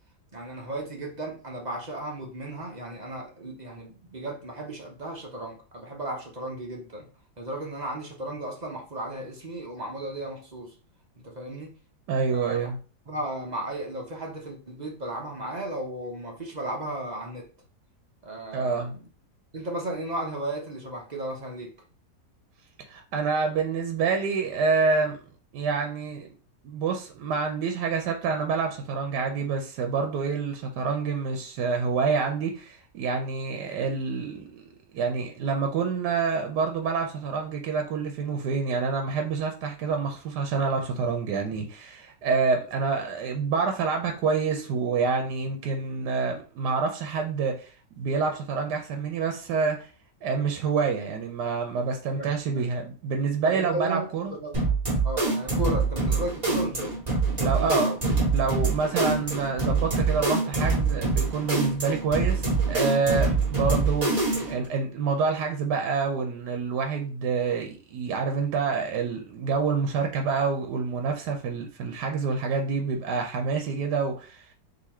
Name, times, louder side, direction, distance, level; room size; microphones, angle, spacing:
voice 1, 0.3-7.1 7.4-10.7 11.2-11.7 12.3-12.7 13.1-17.5 18.2-19.0 19.5-21.7 52.1-52.6 53.4-54.7 55.0-57.0 57.4-57.9, right 1 dB, 40° right, 0.6 m, -35 dB
voice 2, 12.1-12.8 18.5-18.9 22.9-25.2 25.5-26.3 26.6-34.6 34.9-49.9 50.2-54.3 57.4-57.9 58.3-74.5, right 5 dB, 80° right, 1.3 m, -27 dB
sound 1, 54.5-64.6, right 3 dB, 25° right, 1.6 m, -25 dB
4.0 x 2.8 x 4.2 m
omnidirectional pair, 1.8 m